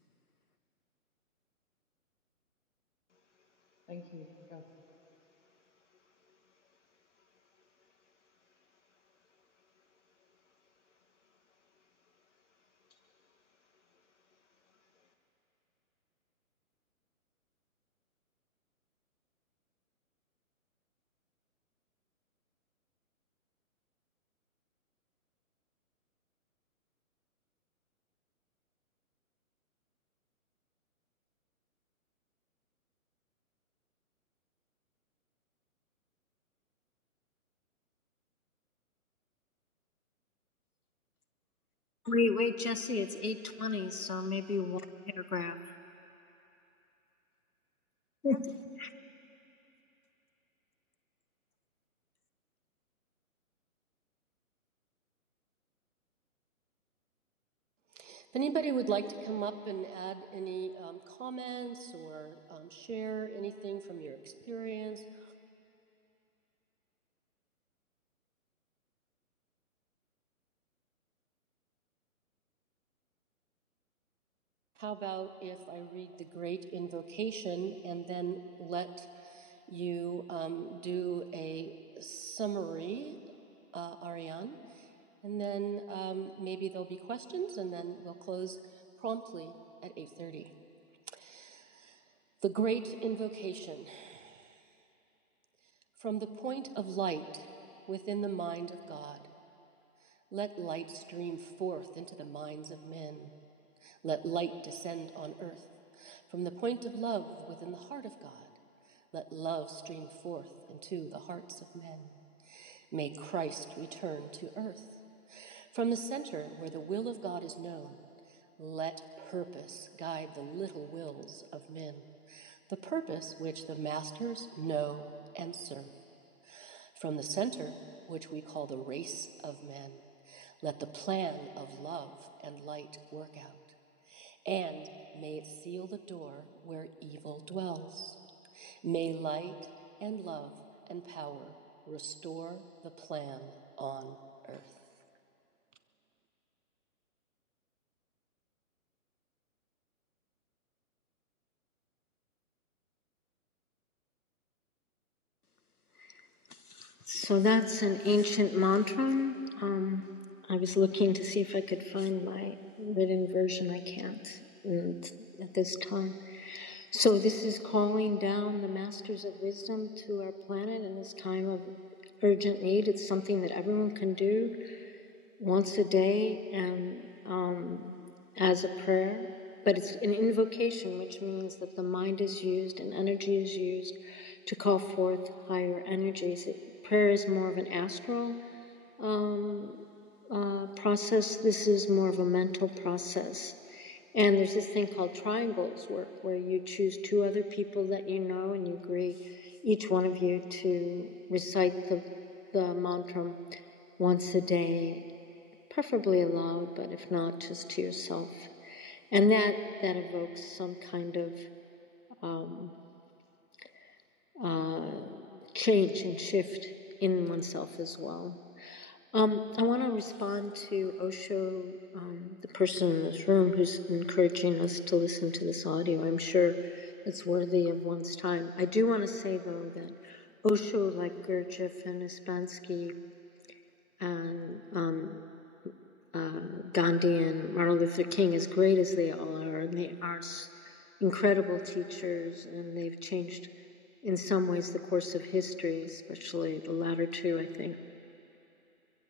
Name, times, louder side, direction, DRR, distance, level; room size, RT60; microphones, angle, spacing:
voice 1, 3.1-15.1, left 4 dB, 55° left, 4 dB, 2.2 m, -59 dB
voice 2, 42.0-44.8 45.3-45.8 48.2-48.4 48.8-48.9 156.7-160.0 160.5-165.1 165.4-171.7 172.2-175.0 175.4-179.3 179.6-185.2 185.5-186.6 186.8-188.3 189.0-189.8 190.2-202.0 202.5-203.6 204.0-205.0 205.7-211.5 212.2-212.7 214.3-216.7 217.0-232.9 234.0-235.2 236.1-243.4 244.0-247.8, left 4 dB, 90° left, 11 dB, 1.6 m, -30 dB
voice 3, 57.9-65.3 74.8-83.2 83.7-84.9 85.2-89.5 89.8-90.5 91.1-92.0 92.4-94.6 96.0-97.5 97.9-99.3 100.0-103.3 103.8-105.6 105.9-108.5 108.9-112.2 112.4-114.9 115.3-118.0 118.3-125.9 126.4-127.7 128.1-132.1 132.4-133.6 134.1-134.9 135.1-138.1 138.5-139.5 140.0-140.6 140.9-141.6 141.9-144.2 144.4-144.7, right 6 dB, 55° right, 10 dB, 1.5 m, -38 dB
23.5 x 23.5 x 8.0 m, 2.9 s
figure-of-eight pair, 145°, 43 cm